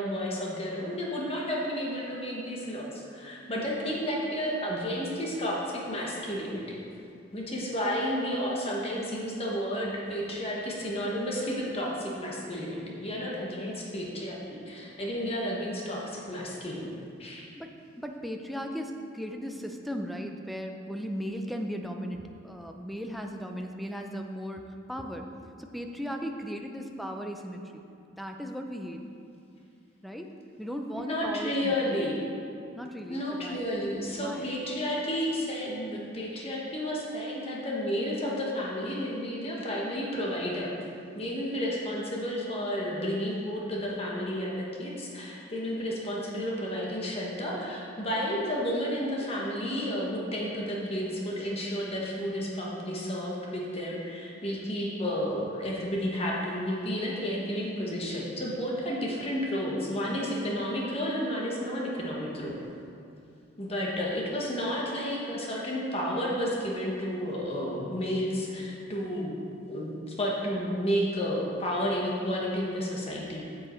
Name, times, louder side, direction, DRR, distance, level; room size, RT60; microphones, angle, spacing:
voice 1, 0.0-6.8 7.3-16.9 17.2-17.4 30.9-32.2 33.1-40.7 41.1-62.6 63.6-69.4 69.7-73.4, equal, 30° left, -3 dB, 1.2 m, -31 dB
voice 2, 18.0-24.6 24.9-25.3 25.6-27.8 28.1-29.0 30.0-30.3 30.6-32.0 32.8-33.6 34.2-34.5, equal, ahead, 3 dB, 0.5 m, -37 dB
7.7 x 7.7 x 4.4 m, 2.5 s
head